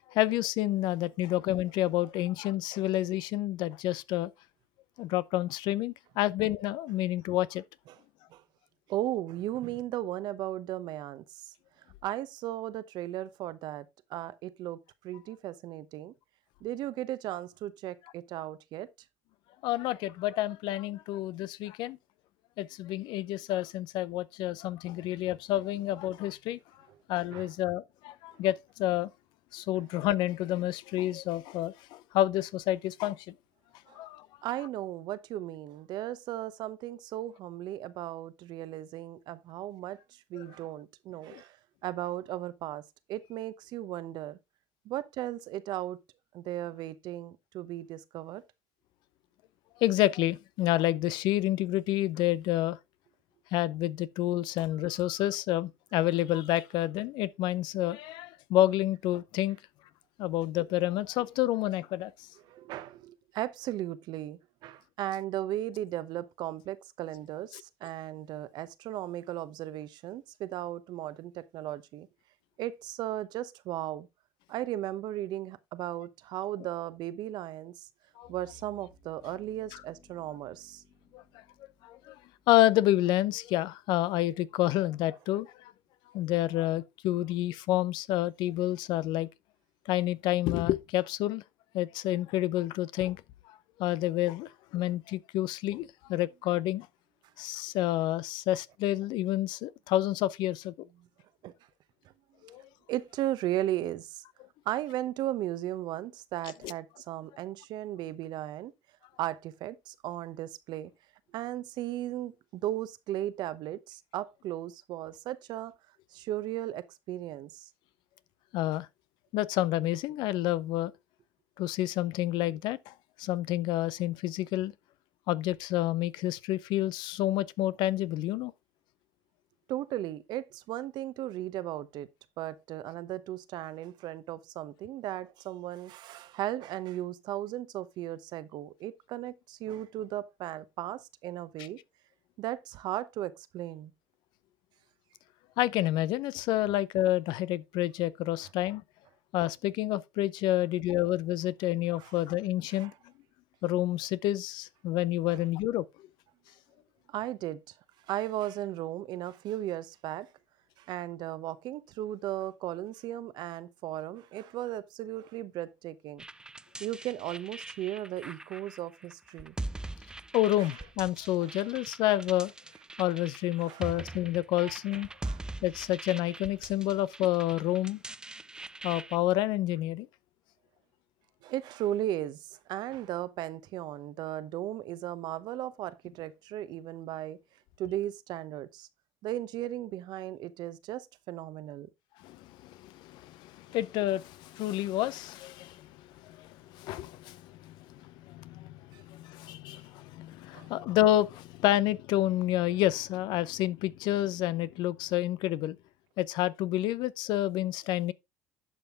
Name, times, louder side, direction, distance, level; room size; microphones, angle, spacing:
voice 1, 0.1-4.3 5.0-7.6 19.6-22.0 22.6-26.6 27.1-29.1 29.5-33.2 34.0-34.3 40.4-40.5 41.3-41.4 49.8-52.8 53.5-59.6 60.2-62.1 78.2-78.3 81.1-81.2 81.8-82.1 82.5-85.5 86.1-89.3 89.9-91.4 91.7-93.2 93.8-96.9 97.4-100.7 102.4-102.6 118.5-118.9 119.3-120.9 121.6-122.9 123.2-124.7 125.3-128.5 145.6-148.8 149.3-152.9 153.6-155.8 170.3-172.5 173.0-175.1 175.6-178.0 178.8-180.1 192.2-195.9 196.2-196.5 196.7-197.7 198.0-205.8 206.2-208.1, left 15 dB, 70° left, 0.7 m, -29 dB
voice 2, 8.9-11.2 12.0-14.8 15.0-16.1 16.6-18.9 27.3-27.5 33.9-34.0 34.4-40.0 40.3-41.6 41.8-42.8 43.1-44.4 44.8-46.0 46.3-48.4 62.5-72.1 72.6-74.1 74.5-77.9 78.3-80.8 101.4-101.5 102.9-104.2 104.7-108.7 109.2-110.9 111.3-115.7 116.1-117.7 129.7-132.1 132.4-141.8 142.4-143.9 152.0-152.1 152.7-152.9 157.1-157.6 158.1-160.3 160.8-166.2 166.8-169.5 170.6-170.7 171.4-171.5 173.6-173.9 174.6-174.7 175.2-175.4 181.4-187.4 187.8-188.9 189.2-191.9 198.9-199.0 200.5-200.7, right 13 dB, 65° right, 0.9 m, -36 dB
sound 1, 78.2-83.1, left 2 dB, 50° left, 6.3 m, -61 dB
sound 2, 166.2-179.2, right 2 dB, 10° right, 0.4 m, -42 dB
11.0 x 5.6 x 3.6 m
supercardioid pair, 80°, 8 cm